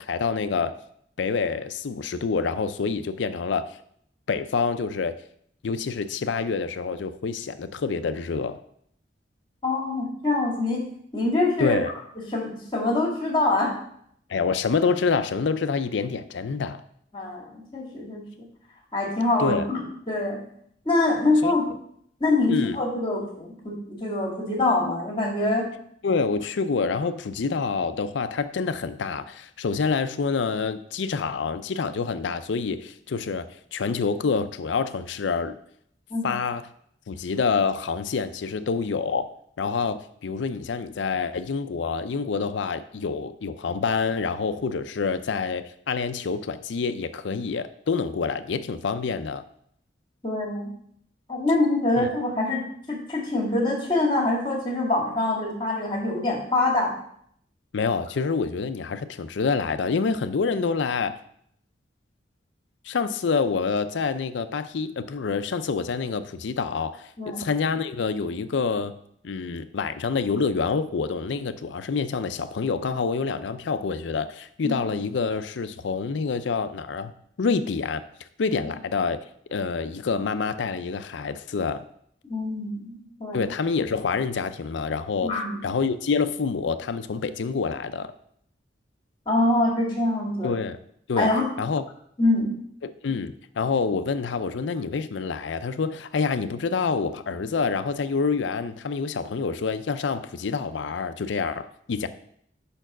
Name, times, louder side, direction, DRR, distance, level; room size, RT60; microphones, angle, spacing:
voice 1, 0.1-0.8 1.2-3.7 4.3-5.2 5.6-8.6 11.6-11.9 14.3-16.8 19.4-19.7 21.4-21.5 22.5-22.8 26.0-35.6 36.2-36.6 37.1-39.3 39.6-49.4 52.0-52.1 57.7-61.2 62.8-68.9 69.2-77.1 77.4-78.0 78.4-79.2 79.5-81.8 83.3-88.1 90.4-90.8 91.1-91.3 91.6-91.8 92.8-102.1, left 5 dB, 80° left, 12 dB, 0.5 m, -27 dB
voice 2, 9.6-10.8 11.1-11.8 12.3-13.7 17.1-18.2 18.9-20.4 20.9-21.7 22.2-25.7 36.1-36.3 50.2-50.7 51.3-52.6 52.9-56.9 67.2-67.4 74.6-74.7 82.2-83.4 85.2-85.6 89.3-90.5 91.2-91.4 92.2-92.6, left 2 dB, 25° left, -2 dB, 1.9 m, -24 dB
5.4 x 4.6 x 6.0 m, 0.67 s
head